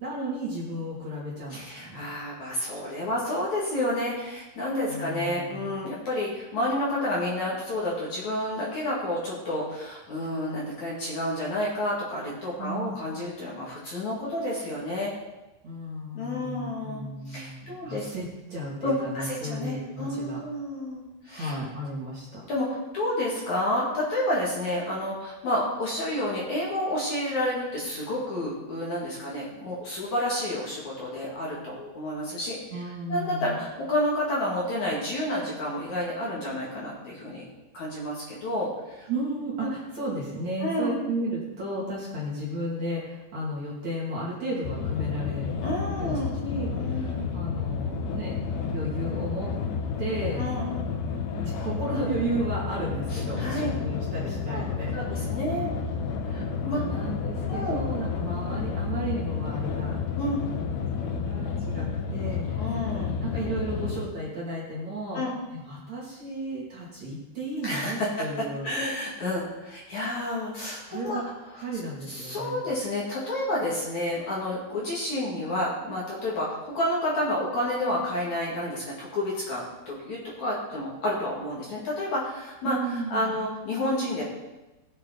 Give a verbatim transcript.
なのに自分を比べちゃうんですよね。ああ、ま、それはそうですよね。なんですかね、うん、やっぱり周りの方がみんなそうだと自分だけがこうちょっと、うーん、なんだかね、違うんじゃないかとか劣等う感を感じるっていうのは、ま、普通のことですよね。うーうーん。ん。どうです焦っちゃうっていうかうん、ね、焦っちゃうね。そういう気う持ちが、ーん。はい、ありました。でも、どうですか？例えばですね、あの、まあ、おっしゃるように、英語を教えられるってすごく、うなんですかね、もう素晴らしいお仕事であると思いますし、うーなんだったらん。他の方が持てない自由な時間も意外にあるんじゃないかなっていう風に感じますけど、うーん、あ、そうですね。そうやってうん、見ると、確かに自分で、あの、予定もある程度は組められうるん、し、あの、ね、余裕を持ってうん、じ心の余裕はあるんですけど、はい。遅刻もしたりしないので。そうですね。まなんですけど、うん、なんか周りあまりにも周りが、うん、違くて、うん、なんかいろいろご招待いただいても、うん。「え、私たち行っていいの？」っていう、うん。いや、そればっま、かりなんですよね。そうですね、例えばですね、あの、ご自身には、まあ、例えば他の方がお金では買えない、なんですかね、特別感というところでもあるとは思うんですね。例えば、うーまあ、あん。の、日本人で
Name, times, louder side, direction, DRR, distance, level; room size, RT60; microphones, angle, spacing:
voice 1, 0.0-2.1 4.9-5.8 12.6-12.9 15.6-20.4 21.3-22.4 32.7-33.6 39.1-45.5 46.0-46.1 46.4-48.3 48.7-49.5 50.0-50.4 51.3-54.9 56.6-59.9 60.3-60.6 60.9-62.8 63.2-65.2 65.5-68.7 70.9-71.2 71.6-72.6 82.6-83.3, right 1 dB, 45° right, -5 dB, 3.3 m, -34 dB
voice 2, 1.5-15.1 16.1-18.1 18.8-21.5 22.5-32.6 33.1-37.5 37.7-39.1 39.6-39.7 40.6-41.0 45.6-46.3 46.7-47.3 50.4-50.7 53.1-53.7 54.5-54.6 54.9-55.7 56.3-56.8 57.5-57.8 60.2-60.4 62.6-63.1 65.1-65.4 67.6-68.1 68.6-71.2 72.1-84.2, left 1 dB, 45° left, -5 dB, 3.1 m, -30 dB
sound 1, 44.6-64.1, left 5 dB, 75° left, 3.2 m, -31 dB
19.5 x 9.0 x 4.1 m, 1.0 s
omnidirectional pair, 5.3 m